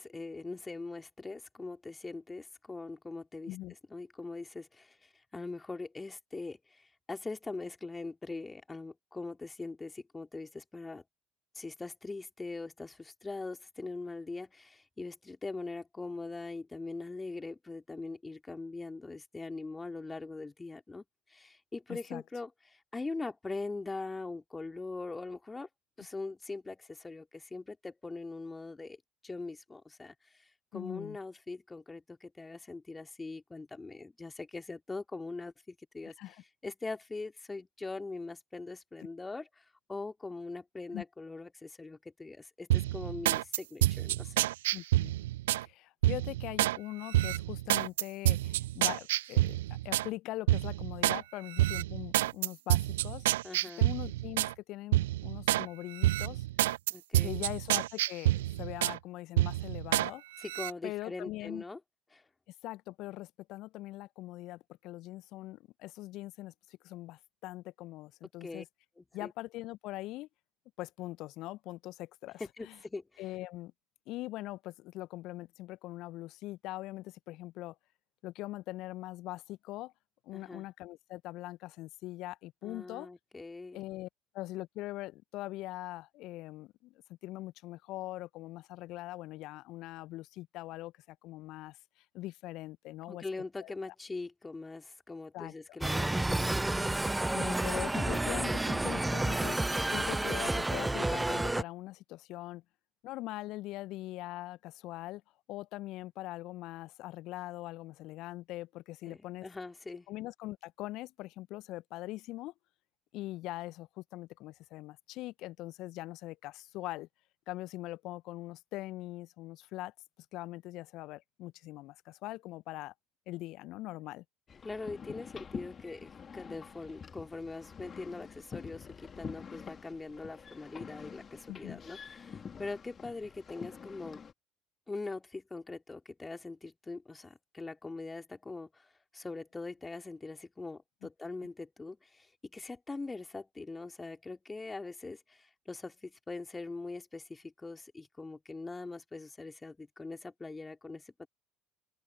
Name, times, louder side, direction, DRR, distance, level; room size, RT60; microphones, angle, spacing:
voice 1, 0.0-3.5 3.9-11.0 11.5-21.0 21.3-22.5 22.9-25.7 26.0-29.0 29.2-30.1 30.7-36.1 36.6-39.6 39.9-44.3 53.4-53.9 56.9-57.4 60.4-61.8 62.1-62.2 68.4-68.6 69.0-69.3 72.4-73.2 80.3-80.7 82.6-83.8 93.1-96.6 109.0-110.1 124.6-134.2 134.9-138.8 139.1-151.3, left 3 dB, 20° left, 3.4 m, -42 dB
voice 2, 21.9-22.2 30.7-31.2 36.0-36.4 40.9-41.0 44.7-45.1 45.6-49.6 49.8-53.3 53.8-56.5 57.2-60.2 60.8-61.6 62.6-68.7 69.1-70.3 70.8-72.8 73.2-73.7 74.1-77.7 78.2-79.9 80.2-83.1 83.7-84.1 84.3-93.2 93.6-93.7 95.3-95.5 97.3-102.6 103.0-105.2 105.5-109.5 110.1-112.5 113.1-117.1 117.5-119.9 120.3-122.9 123.3-124.2 131.5-131.8 141.0-141.1, left 17 dB, 55° left, 1.1 m, -42 dB
sound 1, 42.7-45.6 46.0-46.8 47.1-50.1 50.5-51.2 51.6-54.5 54.9-55.7 56.0-59.0 59.4-60.1 60.4-60.7, right 15 dB, 70° right, 0.3 m, -28 dB
sound 2, 95.8-101.6, right 2 dB, 10° right, 0.6 m, -30 dB
sound 3, 124.5-134.3, left 6 dB, 35° left, 2.8 m, -47 dB
open air
figure-of-eight pair, 60°, 0 cm